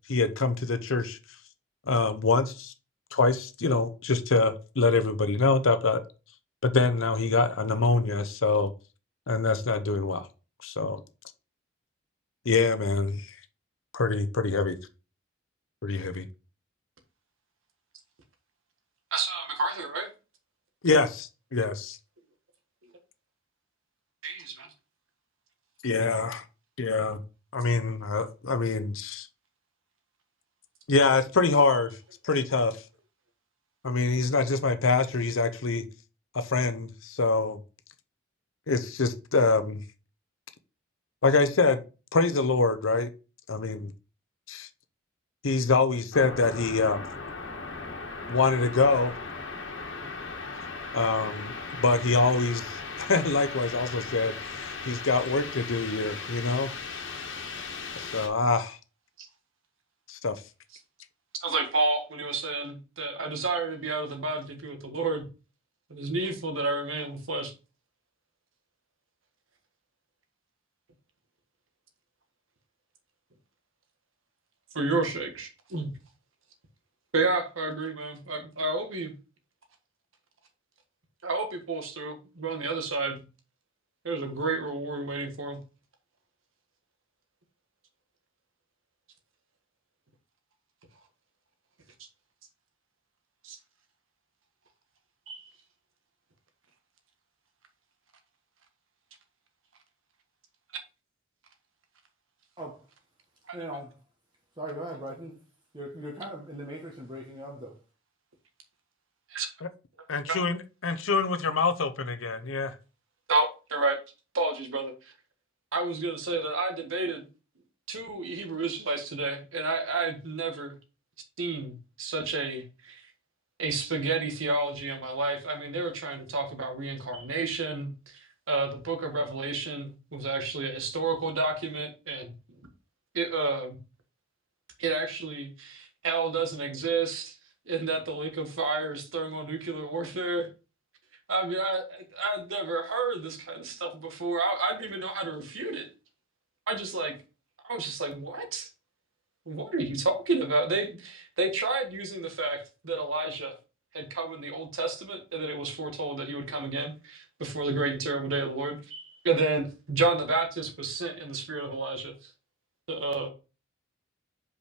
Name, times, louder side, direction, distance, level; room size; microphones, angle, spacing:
voice 1, 0.1-1.2 1.9-2.7 3.1-6.0 6.6-8.7 9.3-10.3 10.6-11.0 12.4-13.3 13.9-14.8 15.8-16.3 20.8-22.0 25.8-26.4 26.8-27.2 27.5-29.3 30.9-31.9 32.2-32.7 33.8-35.8 36.3-37.6 38.7-39.8 41.2-41.8 42.1-43.1 43.5-43.9 44.5-44.7 45.4-47.0 48.3-49.1 50.9-56.7 58.0-58.8 60.1-60.3 110.1-112.7, left 3 dB, 90° left, 0.8 m, -25 dB
voice 2, 19.1-20.1 24.2-24.7 59.2-59.3 61.4-65.2 65.9-67.5 74.7-75.9 77.1-79.1 81.2-83.2 84.0-85.6 93.4-93.6 95.3-95.5 103.5-103.6 109.3-109.5 110.3-110.4 113.3-114.0 114.3-114.9 115.7-117.3 117.9-120.7 121.4-123.0 123.6-128.2 128.5-132.3 133.1-133.8 134.8-137.3 137.7-140.5 141.3-145.9 146.7-147.1 147.6-148.7 149.5-153.5 153.9-162.3 162.9-163.3, right 3 dB, 85° right, 1.5 m, -30 dB
sound 1, 46.1-58.3, left 4 dB, 70° left, 1.6 m, -38 dB
voice 3, 103.5-103.9 104.6-105.4 105.7-107.7, right 1 dB, 20° right, 1.5 m, -39 dB
5.4 x 4.9 x 5.0 m
head